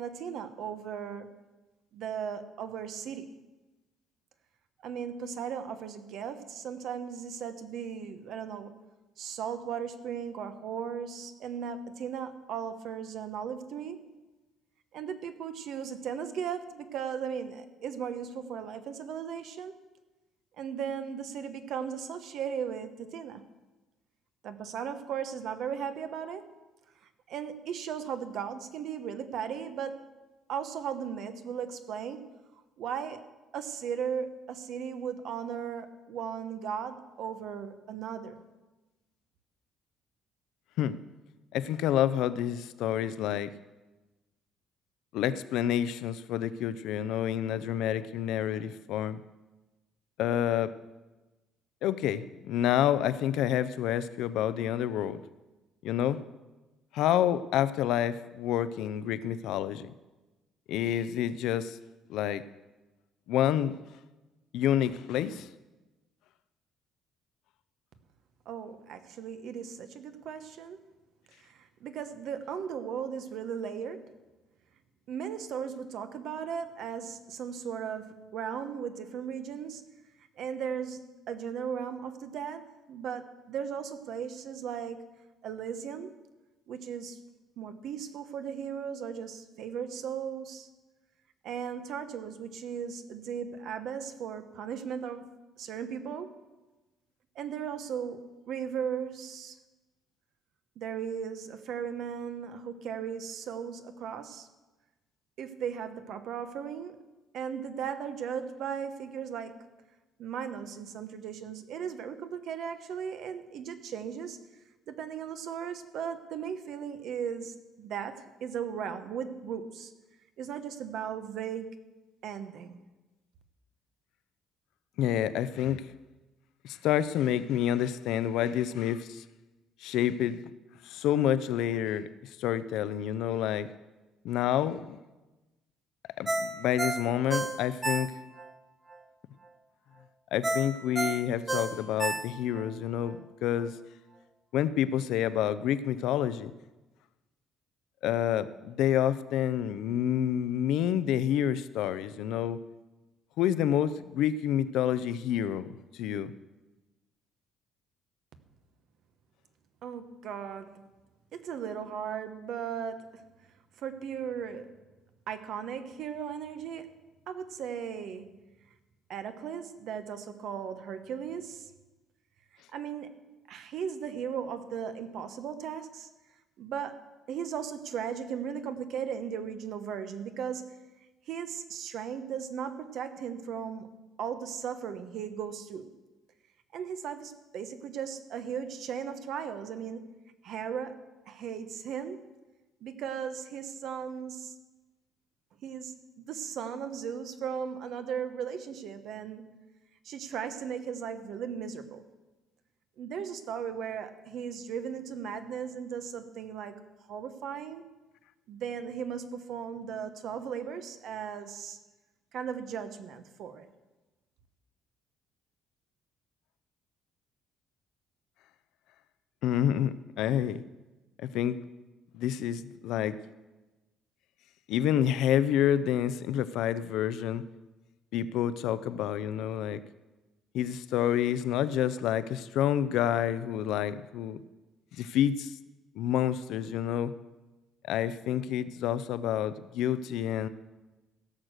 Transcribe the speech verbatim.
Latina over the over city. I mean, Poseidon offers a gift. Sometimes it's said to be, I don't know, saltwater spring or horse, and Athena offers an olive tree. And the people choose Athena's gift because, I mean, it's more useful for life and civilization. And then the city becomes associated with Athena. The Poseidon, of course, is not very happy about it. And it shows how the gods can be really petty, but also how the myths will explain why a city, a city would honor one god over another. Hmm. I think I love how these stories like explanations for the culture, you know, in a dramatic narrative form. Uh, okay, now I think I have to ask you about the underworld. You know, how afterlife work in Greek mythology? Is it just like one unique place? Oh, actually, it is such a good question because the underworld is really layered. Many stories would talk about it as some sort of realm with different regions, and there's a general realm of the dead, but there's also places like Elysium, which is more peaceful for the heroes or just favored souls, and Tartarus, which is a deep abyss for punishment of certain people. And there are also rivers, there is a ferryman who carries souls across if they have the proper offering, and the dead are judged by figures like Minos in some traditions. It is very complicated actually, and it just changes depending on the source, but the main feeling is that is a realm with rules. It's not just about vague ending. Yeah, I think it starts to make me understand why these myths shaped so much later storytelling, you know, like now by this moment I think I think we have talked about the heroes, you know, because when people say about Greek mythology, uh, they often mean the hero stories, you know. Who is the most Greek mythology hero to you? Oh god, it's a little hard, but for pure iconic hero energy, I would say Heracles, that's also called Hercules. I mean, he's the hero of the impossible tasks, but he's also tragic and really complicated in the original version because his strength does not protect him from all the suffering he goes through. And his life is basically just a huge chain of trials. I mean, Hera hates him because his son's he's the son of Zeus from another relationship, and she tries to make his life really miserable. There's a story where he's driven into madness and does something like horrifying. Then he must perform the twelve labors as kind of a judgment for it. Mhm. I I think this is like even heavier than simplified version people talk about, you know, like his story is not just like a strong guy who like who defeats monsters, you know. I think it's also about guilty and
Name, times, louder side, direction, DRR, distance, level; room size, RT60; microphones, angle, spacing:
voice 1, 0.0-1.3 1.9-3.3 4.8-8.7 9.2-14.1 14.9-19.8 20.6-23.4 24.4-26.5 27.3-30.0 30.5-32.3 32.8-33.2 33.5-38.4 68.5-70.8 71.4-74.1 75.1-79.9 80.4-85.0 85.4-86.1 86.7-87.2 87.6-90.7 91.4-95.3 95.6-96.4 97.3-99.6 100.8-104.5 105.4-107.0 107.3-109.6 110.2-114.4 114.9-119.9 120.4-121.7 122.2-122.8 159.8-160.8 161.3-163.2 163.8-164.7 165.3-166.9 167.3-168.4 169.1-171.7 172.7-176.1 176.6-177.0 177.3-180.8 181.3-185.9 186.7-190.1 190.4-191.0 191.3-192.3 192.8-194.5 195.6-199.5 200.0-202.0 203.0-206.8 207.1-207.9 208.5-211.8 212.3-213.7, right 7 dB, 65° right, 10 dB, 1.0 m, -37 dB
voice 2, 41.5-43.5 45.1-49.2 50.2-50.7 51.8-55.2 55.8-56.2 56.9-59.9 60.7-61.8 62.1-62.4 63.3-63.8 64.5-65.5 125.0-125.8 126.6-129.2 129.8-130.4 130.8-132.1 132.4-133.7 134.2-135.0 136.2-138.1 140.3-143.8 144.5-146.5 148.0-152.6 153.4-156.3 219.4-220.6 221.2-221.6 222.1-223.2 224.7-227.4 228.1-229.8 230.5-234.4 235.0-235.5 236.0-237.1 237.8-240.5, left 10 dB, 80° left, 15 dB, 0.5 m, -28 dB
Ringtone, 136.3-138.5 138.9-139.0 140.4-142.7 143.1-143.2, right 2 dB, 15° right, 0.8 m, -31 dB
16.0 x 6.5 x 6.5 m, 1.1 s
cardioid pair, 115°, 0 cm